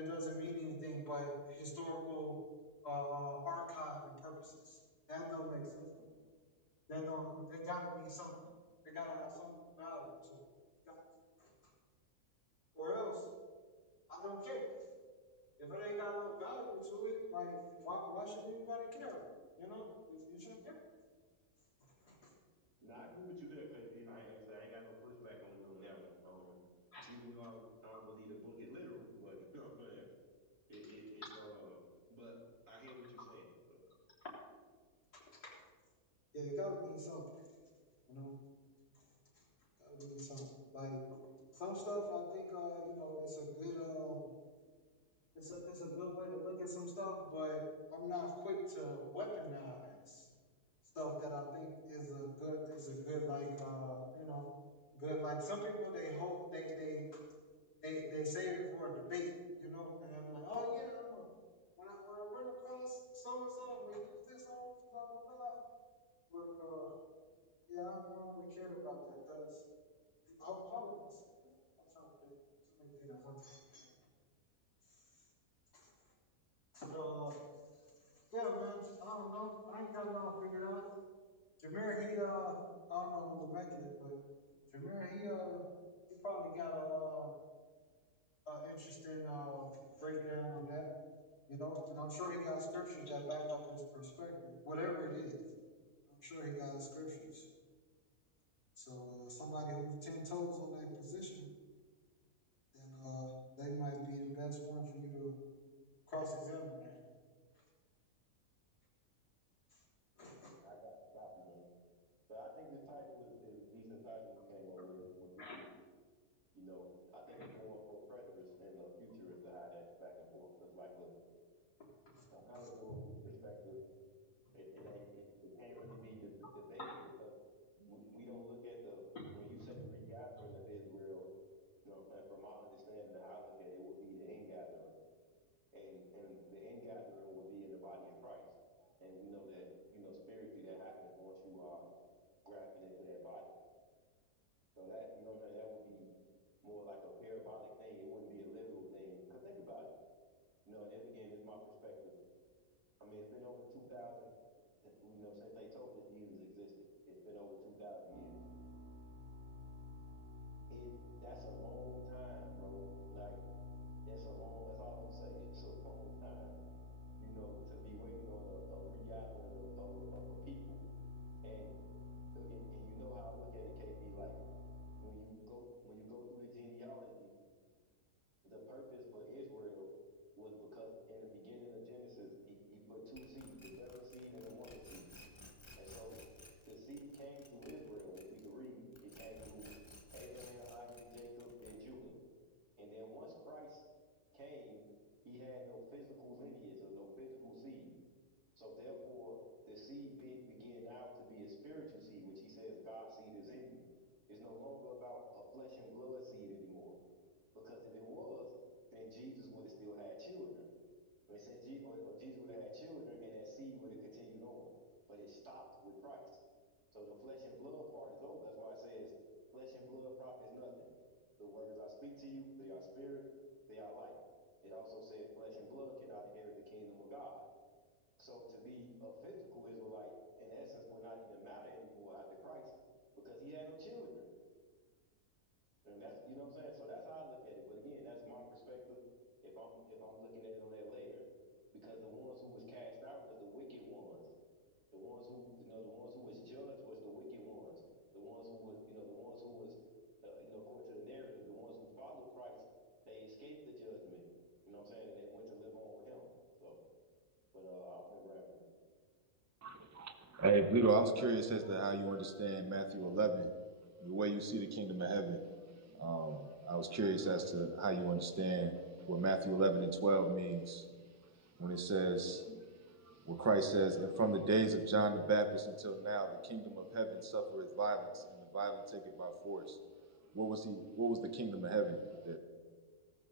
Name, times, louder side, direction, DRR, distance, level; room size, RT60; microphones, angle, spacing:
voice 1, 0.0-2.4 2.8-4.8 5.1-6.1 6.9-8.3 8.8-10.4 10.9-11.0 11.4-11.5 12.7-13.3 14.1-14.7 15.6-19.2 19.6-20.8 22.0-22.3 26.9-27.1 35.1-35.6 36.3-37.2 38.1-38.3 39.8-41.0 41.5-44.3 45.4-50.3 51.0-54.5 54.9-57.2 57.8-59.3 59.6-61.3 61.8-65.6 66.3-66.9 67.7-69.6 70.3-71.5 71.9-72.4 72.8-73.9 75.7-75.9 76.7-77.4 78.3-80.9 81.6-82.6 82.9-84.1 84.7-85.6 86.1-87.3 88.5-89.7 90.0-90.9 91.5-95.4 96.1-97.5 98.8-101.5 102.7-103.3 103.6-105.3 106.1-107.0 110.2-110.5 115.4-115.6 117.4-117.5 121.8-122.3 125.7-125.8 126.8-126.9 129.2-129.3, left 1 dB, 80° left, -3 dB, 4.1 m, -44 dB
voice 2, 22.8-26.5 27.1-30.0 30.7-31.8 32.1-32.4 32.7-33.8 110.6-111.6 112.3-115.6 116.5-121.1 122.3-123.8 124.5-127.3 127.8-129.0 129.3-131.2 131.8-134.9 135.7-138.4 138.8-141.9 142.4-143.4 144.8-146.1 146.6-149.9 150.7-152.1 153.0-154.3 154.8-156.7 157.1-158.3 160.7-160.9 161.2-162.8 163.1-163.4 164.0-166.5 167.2-170.8 171.4-171.7 172.3-174.3 175.0-177.3 178.4-179.9 180.4-185.1 185.8-186.2 186.6-189.7 190.1-192.1 192.8-193.8 194.3-194.8 195.2-197.9 198.6-199.4 199.7-203.8 204.3-206.9 207.5-208.5 208.9-210.7 211.3-214.7 215.1-216.2 216.9-219.1 219.5-220.9 221.4-223.2 223.7-224.1 224.6-227.4 228.2-230.1 230.4-232.7 233.2-234.2 235.8-239.0 239.4-241.2 241.8-244.2 244.9-247.7 248.1-249.7 250.2-252.6 253.1-254.2 254.7-256.2 256.6-256.7 257.5-258.6, equal, 75° right, -4 dB, 4.5 m, -52 dB
sound 1, 158.1-175.1, left 2 dB, 45° right, 1.8 m, -51 dB
sound 2, 183.2-188.7 188.9-192.0, left 1 dB, 20° left, 1.5 m, -58 dB
voice 3, 259.6-263.5 264.0-265.4 265.9-270.8 271.6-272.6 273.2-279.8 280.3-282.4, right 3 dB, 15° right, 8 dB, 0.7 m, -35 dB
17.0 x 14.0 x 4.0 m, 1.5 s
omnidirectional pair, 1.6 m